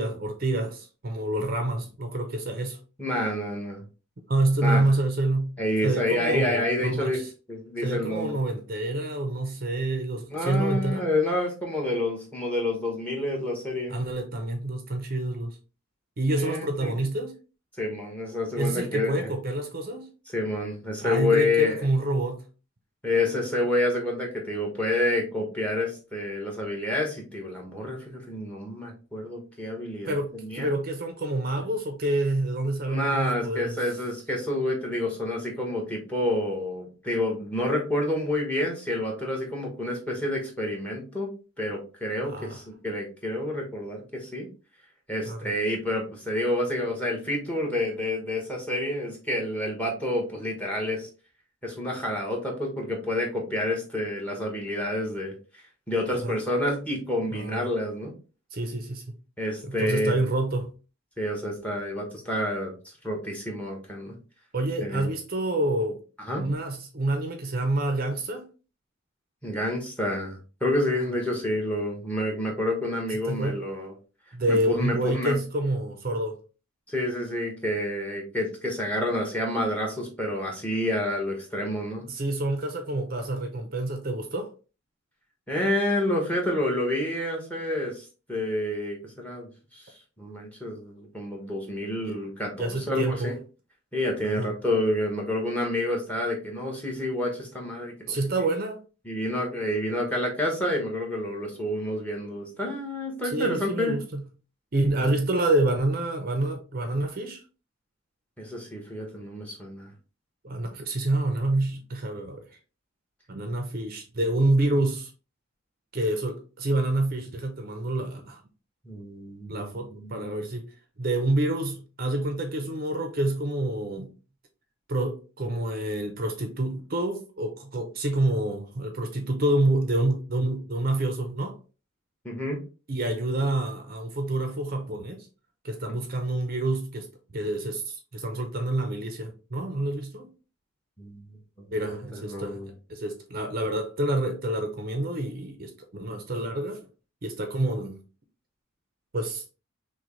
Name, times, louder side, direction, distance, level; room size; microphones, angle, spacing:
voice 1, 0.0-2.8 4.3-5.5 5.8-7.3 7.8-11.0 13.9-15.6 16.2-17.3 18.6-20.1 21.0-22.4 30.1-33.8 42.2-42.6 45.3-45.5 56.1-56.4 57.3-57.7 58.5-59.1 59.6-60.7 64.5-66.0 66.4-68.5 73.1-73.6 74.3-76.4 82.1-84.5 92.0-92.1 92.6-93.3 94.4-94.5 98.1-98.8 103.3-104.2 104.7-107.4 110.4-112.5 113.3-115.1 115.9-118.4 119.5-120.7 121.0-124.1 124.9-131.6 132.9-135.3 135.6-137.1 137.3-140.3 141.7-142.6 142.9-146.8 147.2-148.0 149.1-149.5, right 1 dB, 45° right, 0.7 m, -27 dB
voice 2, 3.0-3.8 4.6-4.8 5.6-7.2 7.5-8.4 10.3-14.0 16.4-17.1 17.8-19.3 20.3-21.9 23.0-30.7 32.9-41.3 41.6-44.5 45.1-51.1 51.6-55.3 55.9-58.1 59.4-60.2 61.2-62.7 63.0-64.2 64.8-65.0 66.2-66.4 69.4-73.9 74.5-75.4 76.9-82.1 85.5-93.4 93.9-98.2 99.0-104.0 108.4-109.9 118.8-120.5 132.2-132.6 141.0-141.2 141.6-142.7, left 1 dB, 5° left, 1.3 m, -29 dB
6.2 x 2.3 x 3.1 m
head